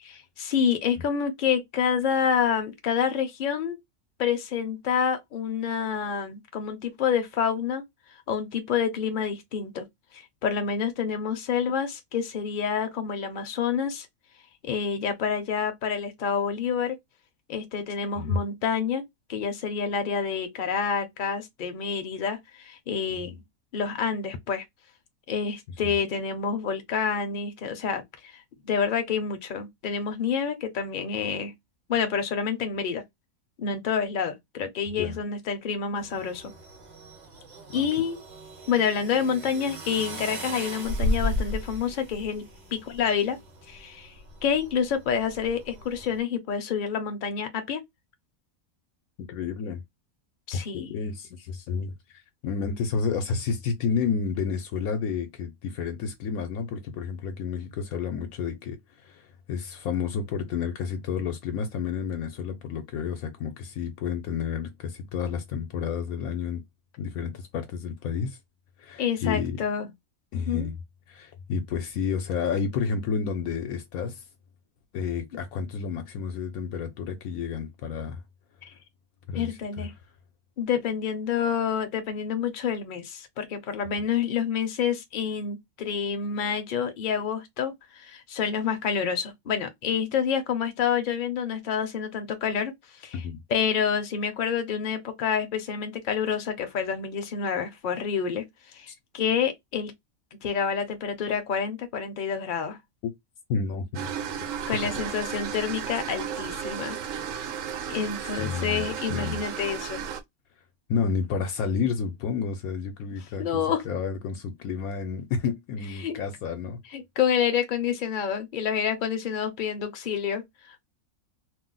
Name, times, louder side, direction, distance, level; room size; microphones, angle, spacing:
voice 1, 0.0-3.8 4.2-7.8 8.3-9.9 10.1-14.1 14.6-17.0 17.5-19.0 19.3-23.4 23.7-24.6 25.3-31.5 31.9-33.0 33.6-36.5 37.7-38.2 38.7-42.4 42.7-43.4 43.7-44.1 44.4-47.8 50.5-50.9 69.0-69.9 70.3-70.7 79.3-79.9 80.6-92.7 93.0-93.1 93.5-98.4 98.7-98.9 99.1-99.9 100.3-102.8 104.7-107.0 107.9-110.0 113.4-113.8 116.0-116.2 116.9-120.8, left 7 dB, 50° left, 0.6 m, -28 dB
sound 1, 36.0-46.2, left 1 dB, 40° right, 0.7 m, -35 dB
voice 2, 49.2-49.8 50.7-66.6 67.0-68.4 68.8-69.6 70.3-70.8 71.1-74.2 74.9-78.2 79.3-79.5 79.8-79.9 93.1-93.4 98.9-99.0 103.5-104.1 107.9-108.1 108.4-109.4 110.9-116.8, left 6 dB, 80° left, 1.0 m, -30 dB
sound 2, 103.9-110.2, right 8 dB, 70° right, 0.9 m, -34 dB
2.6 x 2.0 x 3.7 m
omnidirectional pair, 1.5 m